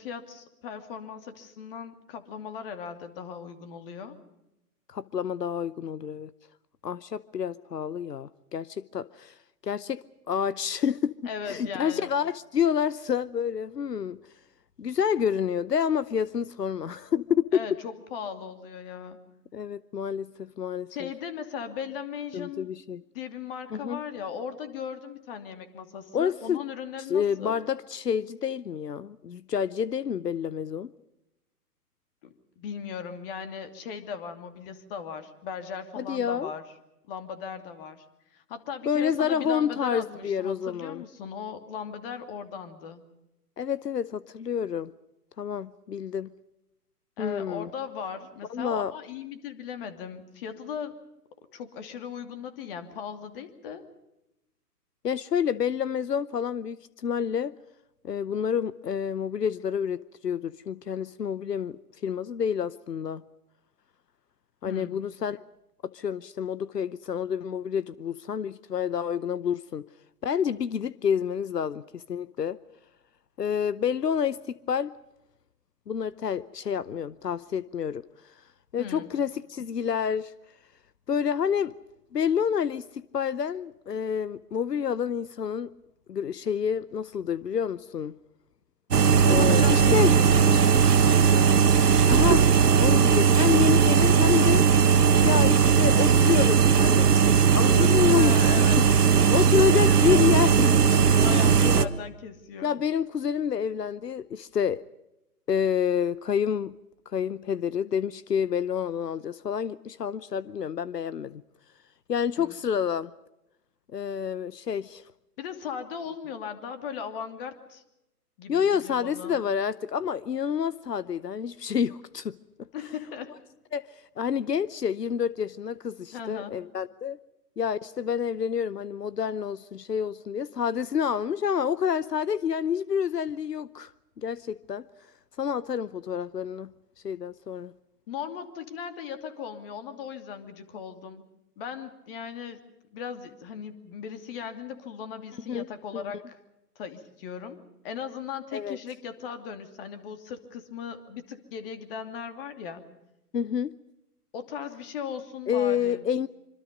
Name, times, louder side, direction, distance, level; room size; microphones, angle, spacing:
voice 1, 0.0-4.2 11.2-12.1 17.5-19.2 20.9-22.7 23.1-27.6 32.2-36.7 37.1-38.0 38.3-43.0 47.2-51.0 51.5-53.8 64.6-65.0 78.8-79.1 89.3-91.6 98.1-100.3 101.2-102.8 112.4-112.5 115.4-117.8 118.4-119.4 122.7-123.4 126.1-126.6 138.1-141.3 141.6-142.6 142.9-146.4 146.8-147.6 147.8-152.8 154.3-156.0, left 7 dB, 35° left, 2.9 m, -38 dB
voice 2, 4.9-6.3 6.8-9.3 9.6-11.2 11.5-14.2 14.8-17.6 19.5-21.1 22.3-23.0 23.7-24.0 26.1-26.6 27.1-30.9 36.0-36.5 38.9-41.0 43.6-44.9 45.4-46.3 47.2-47.7 48.5-48.9 55.0-57.5 58.0-61.8 62.0-63.2 64.6-65.4 65.8-69.9 70.2-72.6 73.4-74.4 74.7-74.9 75.9-78.3 78.7-80.3 81.1-81.7 82.1-85.7 86.1-88.1 89.2-90.1 92.1-94.6 95.2-97.1 97.5-98.4 99.3-101.9 102.6-104.8 105.5-106.7 107.1-111.4 112.1-113.1 113.9-115.0 118.5-122.7 123.7-127.2 127.6-133.9 134.2-134.9 135.4-136.7 137.0-137.7 145.5-146.1 148.5-148.8 153.3-153.7 155.5-156.3, left 8 dB, 85° left, 0.9 m, -28 dB
sound 1, 88.9-101.8, right 6 dB, 75° right, 1.6 m, -19 dB
26.0 x 25.5 x 5.3 m
figure-of-eight pair, 135°, 47 cm